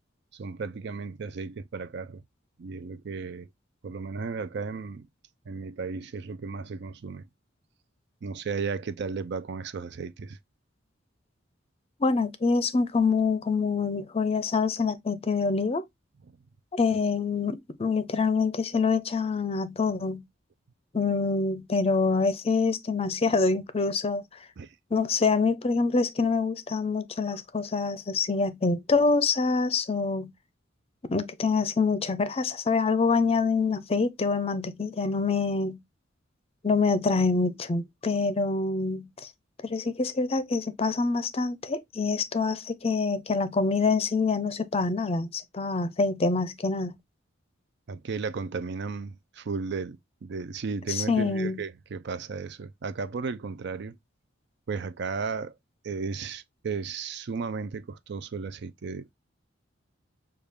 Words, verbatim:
son prácticamente aceites para carro. Y es lo que, por lo menos acá en, en mi país, es lo que más se consume. No sé allá qué tal les va con esos aceites. Bueno, aquí es muy común, como mejor ya sabes, el aceite de oliva. Eh, literalmente se lo echan a todo, mm, pero a veces demasiado incluso. No sé, a mí por ejemplo es que no me gustan mucho las cosas así aceitosas o que tengan así mucha grasa, ¿sabes? Algo bañado en aceite o en mantequilla no me, no me atrae mucho, pero, pero sí que es verdad que se pasan bastante y esto hace que, que la comida en sí ya no sepa a nada, sepa a aceite más que nada. Aquí la contaminan full del, del- sí, tengo entendido Sí, que, que pasa eso. Acá por el contrario, pues acá es, es sumamente costoso el aceite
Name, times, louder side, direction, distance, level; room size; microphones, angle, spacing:
voice 1, 0.3-2.2 2.6-3.5 3.8-5.1 5.5-7.3 8.2-10.4 24.6-24.8 47.9-54.0 54.7-55.6 55.8-59.1, right 5 dB, 60° right, 0.4 m, -34 dB
voice 2, 12.0-15.8 16.7-20.2 20.9-24.2 24.9-30.3 31.1-35.8 36.6-39.3 39.6-47.0 50.9-51.6, left 4 dB, 30° left, 0.5 m, -26 dB
6.5 x 2.3 x 3.4 m
head